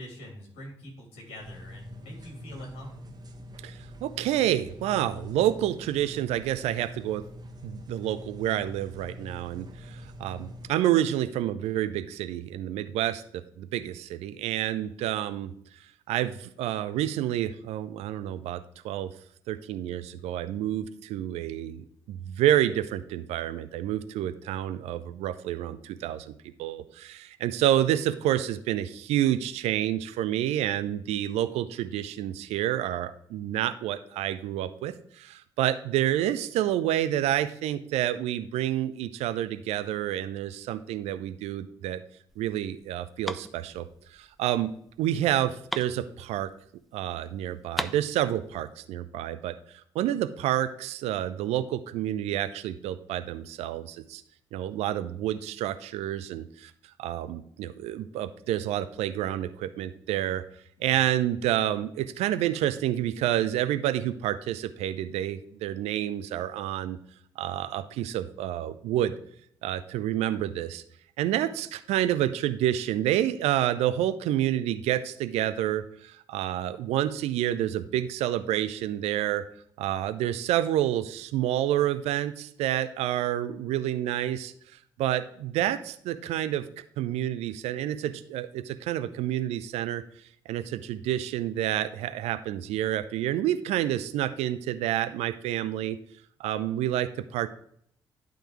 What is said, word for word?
traditions, bring people together, and make you feel at home. Okay, wow, local traditions. I guess I have to go with the local where I live right now. And um, I'm originally from a very big city in the Midwest, the, the biggest city. And um, I've uh, recently, oh, I don't know, about twelve, thirteen years ago, I moved to a very different environment. I moved to a town of roughly around two thousand people. And so this, of course, has been a huge change for me, and the local traditions here are not what I grew up with. But there is still a way that I think that we bring each other together, and there's something that we do that really uh, feels special. Um, we have, there's a park uh, nearby. There's several parks nearby, but one of the parks, uh, the local community actually built by themselves. It's, you know, a lot of wood structures, and Um, you know, uh, there's a lot of playground equipment there. And um, it's kind of interesting because everybody who participated, they their names are on uh, a piece of uh, wood uh, to remember this. And that's kind of a tradition. They, uh, the whole community gets together uh, once a year. There's a big celebration there. Uh, there's several smaller events that are really nice. But that's the kind of community center, and it's a it's a kind of a community center, and it's a tradition that ha happens year after year. And we've kind of snuck into that. My family, um, we like to part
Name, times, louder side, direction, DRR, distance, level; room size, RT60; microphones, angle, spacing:
voice 1, 0.0-3.2 60.8-61.0, left 1 dB, 60° left, -1 dB, 3.0 m, -44 dB
sound 1, 1.4-10.7, equal, 35° right, 1.2 m, -45 dB
voice 2, 3.6-7.2 7.6-15.5 16.1-19.1 19.5-26.3 26.6-42.0 42.4-43.9 44.1-44.7 45.0-46.5 46.9-49.5 49.9-54.2 54.5-56.7 57.0-60.4 60.8-67.0 67.4-69.1 69.6-70.8 71.2-79.4 79.8-84.5 85.0-86.6 87.0-90.0 90.5-96.0 96.4-97.5, right 12 dB, 60° right, 12 dB, 0.5 m, -29 dB
sound 2, 42.3-46.8 47.1-47.2 47.5-48.7, equal, ahead, 0.5 m, -39 dB
11.5 x 3.8 x 4.7 m, 0.65 s
figure-of-eight pair, 40°, 12 cm